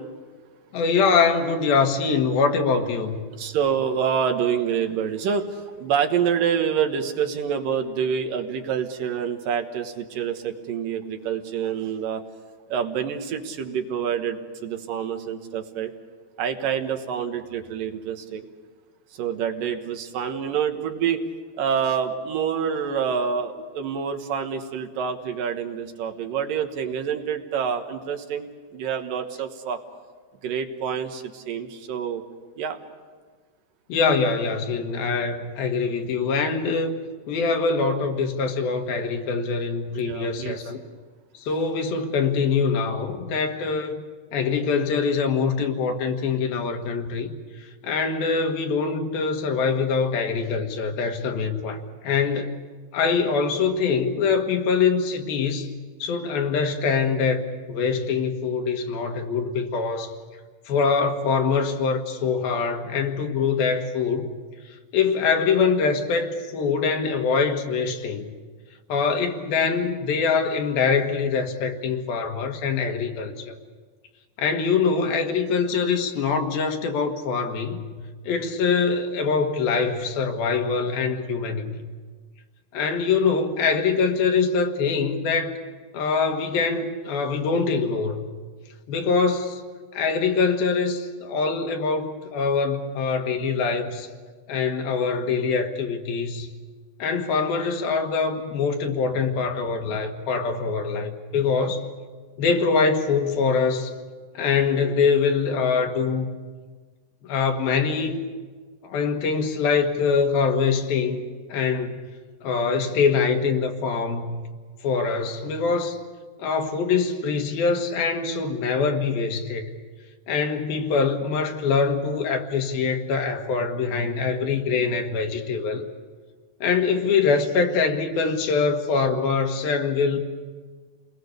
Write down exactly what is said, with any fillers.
Oh, yeah, I'm good, Yasin. What about you? So, uh, doing great, buddy. So, back in the day, we were discussing about the agriculture and factors which are affecting the agriculture and uh, uh, benefits should be provided to the farmers and stuff, right? I kind of found it literally interesting. So that day it was fun. You know, it would be uh, more uh, more fun if we'll talk regarding this topic. What do you think? Isn't it uh, interesting? You have lots of uh, great points, it seems. So yeah. Yeah, yeah, Yasin. I agree with you. And uh, we have a lot of discuss about agriculture in Yeah, previous please. session. So we should continue now that uh, agriculture is a most important thing in our country. And uh, we don't uh, survive without agriculture. That's the main point. And I also think the people in cities should understand that wasting food is not good because for farmers work so hard and to grow that food. If everyone respects food and avoids wasting, uh, it then they are indirectly respecting farmers and agriculture. And you know, agriculture is not just about farming; it's uh, about life, survival, and humanity. And you know, agriculture is the thing that uh, we can uh, we don't ignore, because agriculture is all about our uh, daily lives and our daily activities, and farmers are the most important part of our life part of our life because they provide food for us, and they will uh, do uh, many on things like uh, harvesting and uh, stay night in the farm for us, because uh, food is precious and should never be wasted, and people must learn to appreciate the effort behind every grain and vegetable. And if we respect agriculture, farmers and will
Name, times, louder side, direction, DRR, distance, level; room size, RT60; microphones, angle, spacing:
voice 1, 0.7-3.2 33.9-37.0 37.3-40.8 41.3-44.0 44.3-47.3 47.6-52.6 52.9-57.4 57.7-60.1 60.7-64.3 64.9-68.3 68.9-73.5 74.4-78.0 78.2-81.8 82.7-85.6 85.9-88.3 88.9-89.6 89.9-94.1 94.5-96.5 97.0-101.8 102.4-103.9 104.3-106.3 107.2-108.2 108.8-111.2 111.5-112.0 112.4-114.4 114.8-116.0 116.4-119.7 120.3-125.9 126.6-130.2, left 5 dB, 85° left, 4 dB, 3.4 m, -24 dB
voice 2, 3.4-12.2 12.7-15.9 16.4-18.5 19.1-21.2 21.6-28.5 28.7-29.8 30.4-32.2 32.6-32.8 39.9-40.6, right 7 dB, 75° right, 5 dB, 2.9 m, -27 dB
29.5 x 20.5 x 6.7 m, 1.5 s
omnidirectional pair, 4.1 m